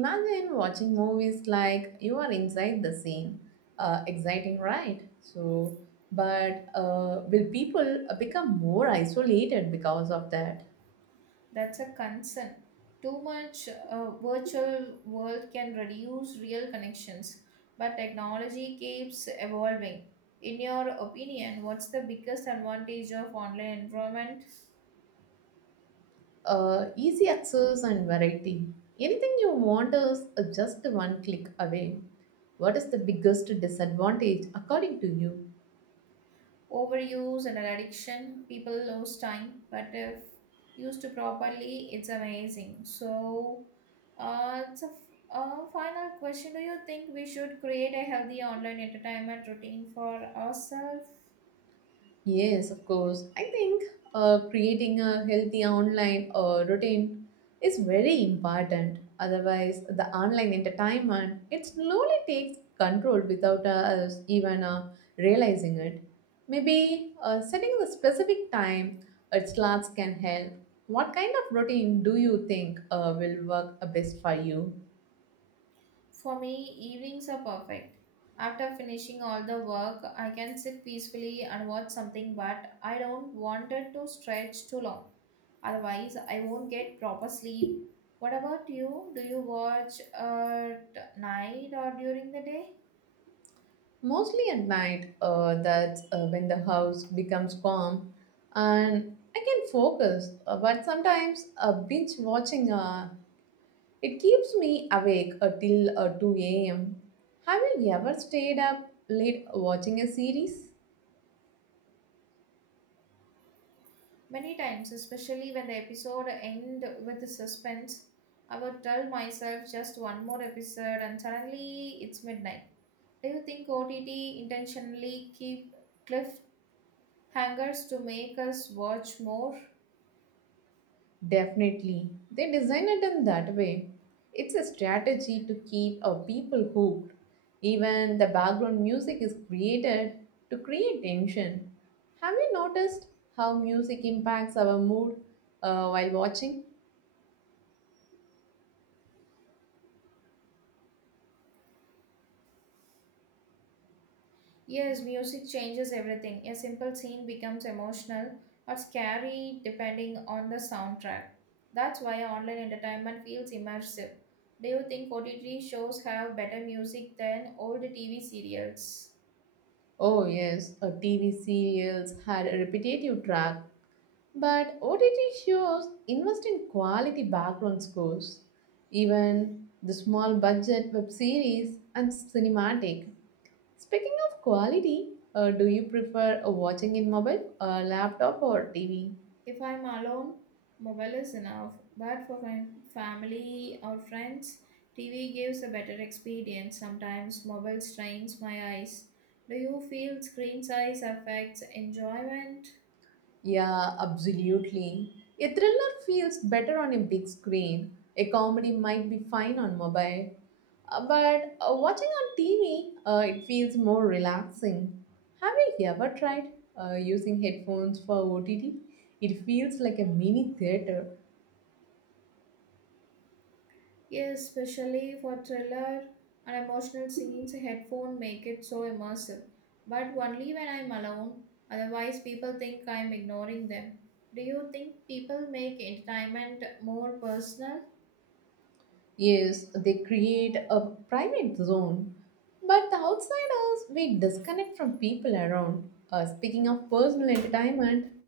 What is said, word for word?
Imagine watching movies like you are inside the scene. Uh, exciting, right? So, but uh, will people uh, become more isolated because of that? That's a concern. Too much uh, virtual world can reduce real connections, but technology keeps evolving. In your opinion, what's the biggest advantage of online environment? Uh, easy access and variety. Anything you want is uh, just one click away. What is the biggest disadvantage according to you? Overuse and addiction, people lose time, but if used properly, it's amazing. So, uh, it's a, f- a final question. Do you think we should create a healthy online entertainment routine for ourselves? Yes, of course. I think uh, creating a healthy online uh, routine is very important. Otherwise, the online entertainment it slowly takes control without us even uh, realizing it. Maybe uh, setting the specific time at slots can help. What kind of routine do you think uh, will work uh, best for you? For me, evenings are perfect. After finishing all the work, I can sit peacefully and watch something, but I don't want it to stretch too long. Otherwise, I won't get proper sleep. What about you? Do you watch at night or during the day? Mostly at night, uh, that's uh, when the house becomes calm and I can focus. Uh, but sometimes uh, binge watching, uh, it keeps me awake uh, till uh, two a m. Have you ever stayed up late watching a series? Many times, especially when the episode end with the suspense, I would tell myself just one more episode and suddenly it's midnight. Do you think O T T intentionally keep cliffhangers to make us watch more? Definitely. They design it in that way. It's a strategy to keep uh, people hooked. Even the background music is created to create tension. Have you noticed how music impacts our mood uh, while watching? Yes, music changes everything. A simple scene becomes emotional or scary depending on the soundtrack. That's why online entertainment feels immersive. Do you think O T T shows have better music than old T V serials? Oh, yes, uh, T V serials had a repetitive track, but O T T shows invest in quality background scores. Even the small budget web series and cinematic. Speaking of quality, uh, do you prefer uh, watching in mobile, uh, laptop, or T V? If I'm alone, mobile is enough. But for fam- family or friends, T V gives a better experience. Sometimes mobile strains my eyes. Do you feel screen size affects enjoyment? Yeah, absolutely. A thriller feels better on a big screen. A comedy might be fine on mobile, Uh, but uh, watching on T V, uh, it feels more relaxing. Have you ever tried uh, using headphones for O T T? It feels like a mini theater. Yes, especially for thriller and emotional scenes, headphone make it so immersive. But only when I'm alone. Otherwise, people think I'm ignoring them. Do you think people make entertainment more personal? Yes, they create a private zone, but the outsiders we disconnect from people around. Uh, speaking of personal entertainment,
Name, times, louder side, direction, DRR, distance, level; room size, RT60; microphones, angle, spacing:
voice 1, 0.0-3.4 3.8-5.0 5.3-5.8 6.1-10.5 26.4-28.7 29.0-32.0 32.6-34.4 34.7-35.4 52.3-57.1 57.6-62.5 62.8-64.8 65.2-65.9 66.5-68.9 69.3-70.5 70.9-74.7 87.6-87.7 94.0-98.0 98.5-99.1 99.3-103.1 104.0-106.9 107.5-108.8 109.1-110.5 131.2-133.9 134.3-137.0 137.6-140.1 140.6-141.6 142.2-143.0 143.4-145.2 145.6-146.6 170.0-173.6 174.3-178.3 178.9-179.6 179.8-183.0 183.9-185.0 185.3-189.1 203.4-205.1 205.4-207.9 208.2-210.3 210.9-214.9 215.4-216.5 216.8-218.7 219.2-221.1 227.2-227.3 239.2-242.1 242.6-245.8 246.1-248.0, right 8 dB, 90° right, 9 dB, 1.4 m, -27 dB
voice 2, 11.5-12.6 13.0-17.4 17.8-20.0 20.4-24.6 36.7-40.2 40.8-43.6 44.2-45.0 45.3-51.1 76.2-77.9 78.4-85.0 85.6-87.7 88.2-92.7 114.3-118.0 118.5-122.6 123.2-126.4 127.3-129.7 154.7-158.4 158.7-161.3 161.7-164.2 164.6-169.1 189.5-190.4 190.8-192.7 192.9-194.6 195.0-199.0 199.5-202.8 224.1-226.1 226.5-229.5 229.9-231.4 231.7-233.9 234.3-237.9 239.4-239.5 247.3-247.5, right 6 dB, 35° right, 7 dB, 1.3 m, -36 dB
9.4 x 4.2 x 5.4 m, 0.39 s
supercardioid pair, 165°, 21 cm